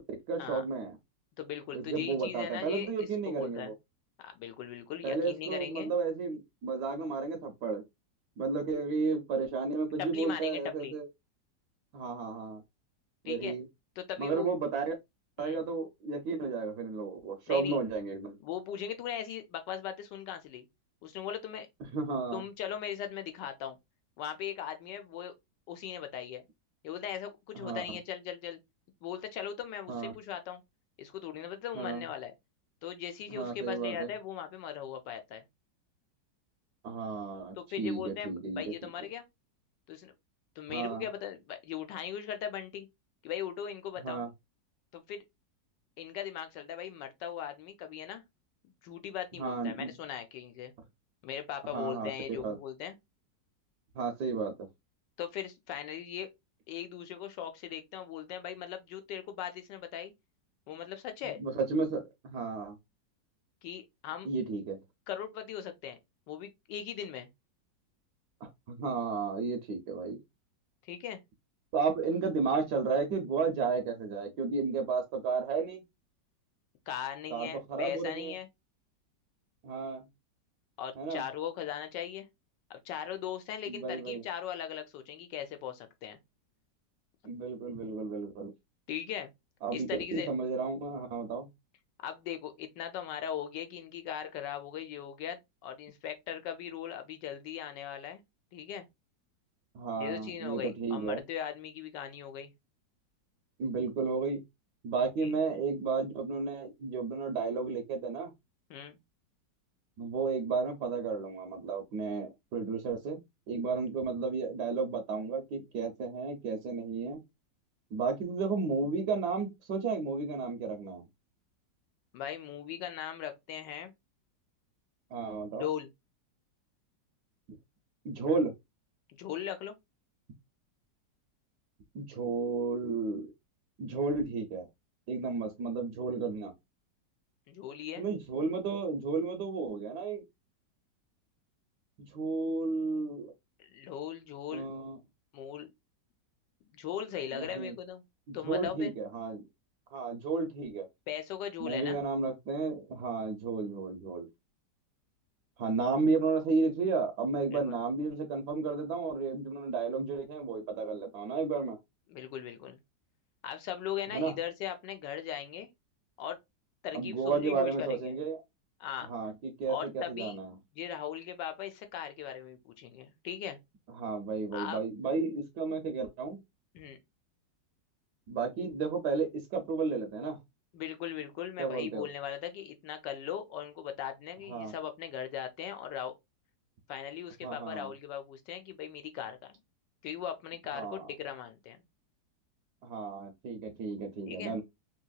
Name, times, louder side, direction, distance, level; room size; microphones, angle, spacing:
voice 1, 0.3-1.0 1.7-3.7 5.0-7.8 8.4-11.1 11.9-12.6 13.2-13.6 14.2-14.9 15.4-18.4 21.9-22.4 27.5-27.8 29.9-30.1 31.7-32.0 33.3-34.1 36.8-38.6 40.7-41.0 44.0-44.3 49.4-49.9 51.7-52.1 52.4-52.6 53.9-54.7 61.4-62.8 64.2-64.8 68.4-70.2 71.7-75.8 77.3-78.3 79.6-80.0 81.0-81.2 83.7-84.2 87.2-88.5 89.6-91.5 99.7-101.2 103.6-104.4 104.8-108.3 110.0-113.2 113.5-117.2 117.9-121.0 125.1-125.7 128.0-128.5 131.9-133.3 133.8-134.7 135.1-136.5 138.0-140.2 142.1-143.3 144.5-145.0 147.3-147.7 148.3-149.4 149.9-150.9 151.6-154.3 155.6-161.8 164.1-164.3 166.9-168.4 169.1-170.5 173.9-176.4 178.3-180.4 181.6-182.1 184.5-184.7 187.4-187.9 190.7-191.1 192.8-194.6, right 4 dB, 75° right, 1.2 m, -33 dB
voice 2, 1.4-3.7 4.2-5.9 10.0-10.9 13.3-13.5 14.0-14.6 15.4-15.6 17.5-17.8 18.4-20.7 21.0-21.7 22.3-23.8 24.2-25.3 25.7-26.4 26.8-28.6 29.0-30.6 31.0-32.3 32.8-35.4 37.6-39.3 39.9-40.1 40.6-42.9 43.2-44.2 44.9-45.2 46.0-48.2 48.8-50.7 51.2-53.0 55.2-56.3 56.7-60.1 60.7-61.4 63.6-64.3 65.1-66.0 66.3-67.3 70.9-71.2 76.9-78.5 80.8-82.3 82.7-86.2 88.9-89.3 89.7-90.3 92.0-98.2 98.5-98.9 100.0-102.5 105.2-105.3 108.7-109.0 122.1-123.9 125.6-125.9 129.2-129.7 137.5-138.0 143.6-144.7 145.3-145.7 146.7-148.0 148.3-148.9 151.1-152.0 157.5-157.8 162.1-162.8 163.4-165.7 166.2-166.4 166.8-168.1 168.8-169.1 169.7-170.4 170.8-173.6 174.5-174.8 176.7-177.0 180.7-186.1 186.9-189.6 190.0-191.8 194.3-194.5, left 9 dB, 85° left, 1.3 m, -39 dB
3.4 x 2.8 x 2.2 m
omnidirectional pair, 1.9 m